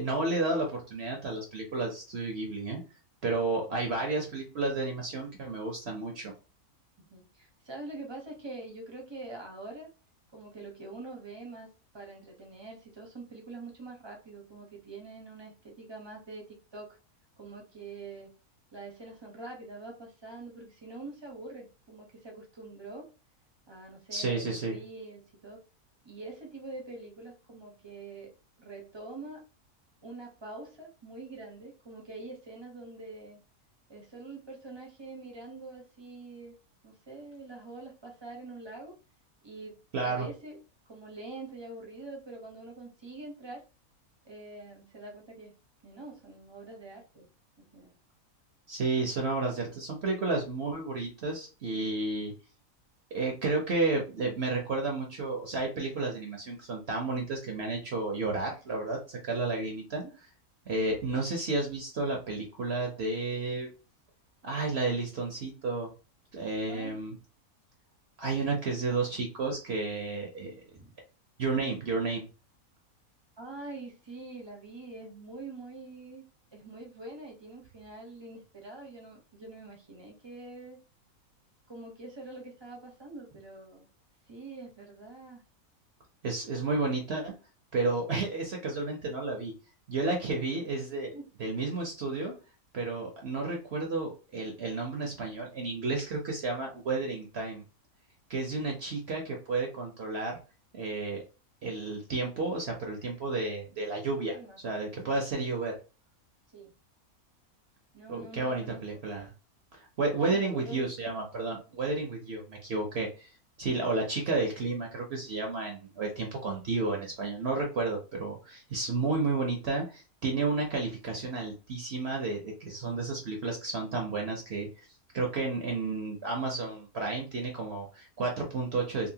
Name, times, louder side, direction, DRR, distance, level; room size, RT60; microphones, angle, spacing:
voice 1, 0.0-2.8 3.2-6.3 24.1-24.8 39.9-40.3 48.7-52.3 53.1-60.0 60.7-63.7 64.4-65.9 66.3-67.2 68.2-70.6 71.4-72.3 86.2-87.3 87.7-89.5 89.9-92.3 92.7-97.6 98.3-100.4 100.7-101.2 101.6-104.4 104.6-105.7 108.1-109.3 109.7-113.3 113.6-124.9 125.1-129.1, right 3 dB, 55° right, 1 dB, 0.8 m, -32 dB
voice 2, 7.0-9.9 10.3-17.0 17.4-18.3 18.7-23.1 23.7-25.6 26.0-28.3 28.6-29.5 30.0-33.4 33.9-36.5 36.8-38.9 39.4-40.6 40.9-43.6 44.2-45.5 45.8-47.3 47.6-47.9 59.9-60.1 66.7-67.0 70.7-70.9 73.4-76.2 76.5-80.8 81.7-83.9 84.3-85.4 91.1-91.3 104.3-104.6 105.0-105.2 106.5-106.8 107.9-109.0 110.2-111.1, right 2 dB, 25° right, 0 dB, 0.7 m, -45 dB
2.8 x 2.6 x 2.7 m, 0.32 s
omnidirectional pair, 1.6 m